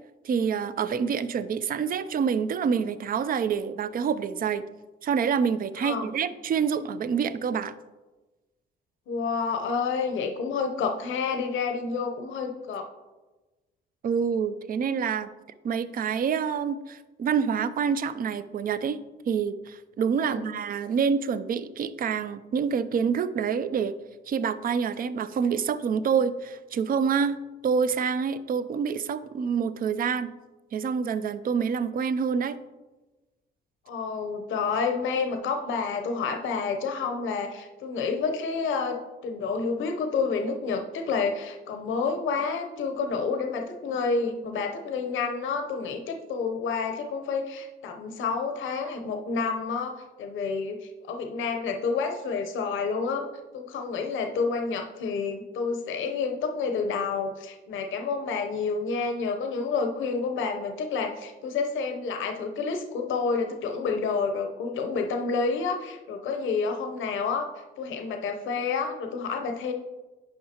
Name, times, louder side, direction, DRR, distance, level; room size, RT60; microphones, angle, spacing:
voice 1, 0.2-4.6 5.0-7.7 14.0-15.3 15.6-19.0 19.3-23.9 24.3-27.4 27.6-30.3 30.7-32.6, right 6 dB, 45° right, 14 dB, 0.5 m, -27 dB
voice 2, 9.1-12.9 20.2-20.4 33.9-53.3 53.5-67.5 67.8-69.7, left 5 dB, 80° left, 4 dB, 0.8 m, -29 dB
10.0 x 5.5 x 2.9 m, 1.1 s
cardioid pair, 90°, 20 cm